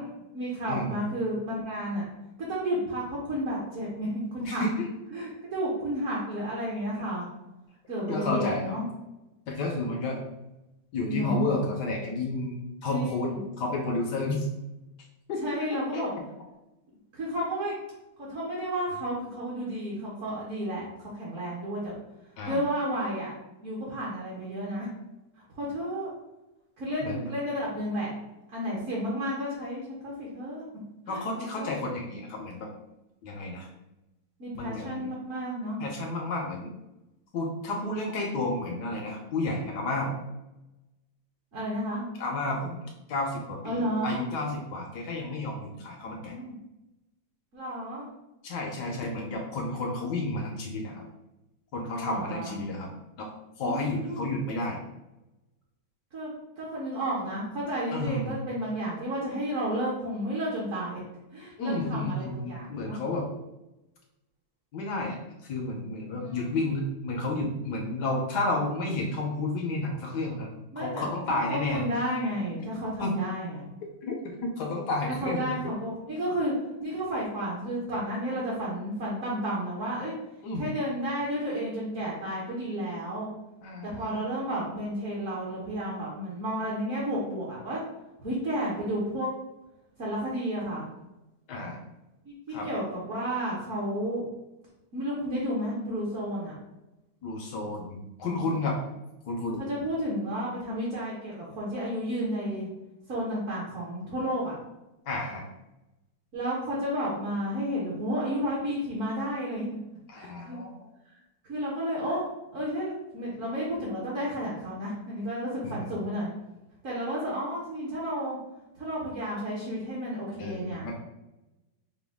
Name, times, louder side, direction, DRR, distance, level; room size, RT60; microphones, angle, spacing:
voice 1, 0.0-2.1 2.4-4.6 5.1-7.3 7.9-8.8 11.1-11.5 12.9-13.4 15.4-16.1 17.1-17.7 18.2-22.0 22.4-23.3 23.6-24.9 25.6-26.1 26.8-28.1 28.5-30.6 31.1-31.7 34.4-35.8 41.5-42.0 43.6-44.2 46.0-46.6 47.5-48.1 51.9-52.6 53.6-54.3 56.1-56.3 56.6-61.0 61.3-63.0 66.2-66.8 70.7-71.0 71.5-73.6 75.2-76.5 76.8-80.1 80.6-83.3 83.8-87.8 88.2-89.3 90.0-90.9 92.2-94.2 94.9-96.5 99.6-102.7 103.1-104.6 106.3-109.7 110.1-110.6 111.4-112.3 112.5-116.3 116.8-118.4 118.7-120.8, equal, 55° right, -6 dB, 1.0 m, -32 dB
voice 2, 4.4-4.9 6.9-7.1 8.1-8.7 9.5-10.2 10.9-14.5 15.3-15.4 15.7-16.0 22.4-22.6 27.0-27.3 31.1-32.7 33.2-33.7 34.6-35.1 35.8-36.7 37.3-40.1 42.2-42.8 43.1-46.3 48.4-51.0 51.7-52.9 53.2-53.3 53.6-54.8 57.9-58.3 61.6-63.3 64.7-65.2 65.4-70.5 70.8-71.9 73.0-73.1 74.0-75.5 80.4-80.7 83.6-84.2 91.5-91.8 92.5-92.7 97.2-98.8 99.3-99.6 105.1-105.4 110.1-110.9 115.6-116.0 120.4-120.9, left 2 dB, 70° left, 1 dB, 1.0 m, -31 dB
5.0 x 2.2 x 3.5 m, 0.96 s
omnidirectional pair, 2.3 m